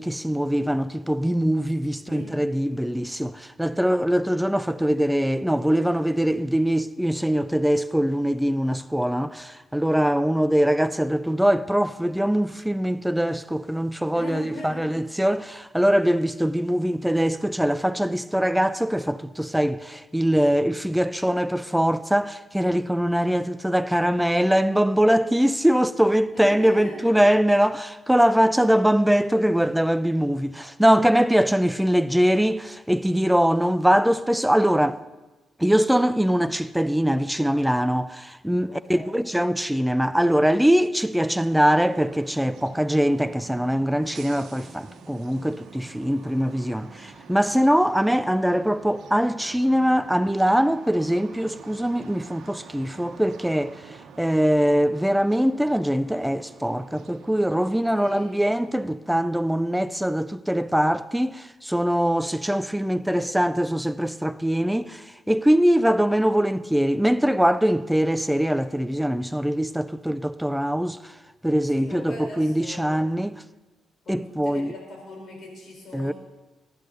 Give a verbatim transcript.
che si muovevano, tipo B-movie visto in tre D, bellissimo. L'altro l'altro giorno ho fatto vedere, no, volevano vedere dei miei, io insegno tedesco il lunedì in una scuola, no? Allora uno dei ragazzi ha detto, dai prof, vediamo un film in tedesco che non c'ho voglia di fare lezione. Allora abbiamo visto B-movie in tedesco, cioè la faccia di sto ragazzo che fa tutto, sai, il, il figaccione per forza, che era lì con un'aria tutta da caramella, imbambolatissimo, sto ventenne, ventunenne, no? Con la faccia da bambetto che guardava B-movie. No, anche a me piacciono i film leggeri e ti dirò, non vado spesso. Allora, io sto in una cittadina vicino a Milano, mm, e dove c'è un cinema. Allora lì ci piace andare perché c'è poca gente, che se non è un gran cinema poi fa comunque tutti i film, prima visione. Ma se no, a me andare proprio al cinema a Milano, per esempio, scusami, mi fa un po' schifo perché eh, veramente la gente è sporca, per cui rovinano l'ambiente buttando monnezza da tutte le parti. Sono, se c'è un film interessante sono sempre strapieni e quindi vado meno volentieri, mentre guardo intere serie alla televisione. Mi sono rivista tutto il Doctor House, per esempio, dopo Quella quindici sì, anni, e tutte le poi... piattaforme che ci eh, sono.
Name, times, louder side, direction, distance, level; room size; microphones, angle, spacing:
voice 1, 0.0-35.0 35.6-53.8 54.2-71.1 71.4-73.4 74.1-74.7 75.9-76.1, equal, 5° right, 0.5 m, -22 dB
voice 2, 2.0-2.4 14.1-14.9 26.3-27.2 38.7-39.2 58.0-58.3 58.7-58.9 62.9-63.5 71.7-72.9 74.0-76.1, left 1 dB, 55° left, 5.0 m, -40 dB
sound 1, 41.1-59.1, right 5 dB, 75° right, 1.4 m, -47 dB
15.0 x 12.0 x 4.1 m
cardioid pair, 90°, 0 cm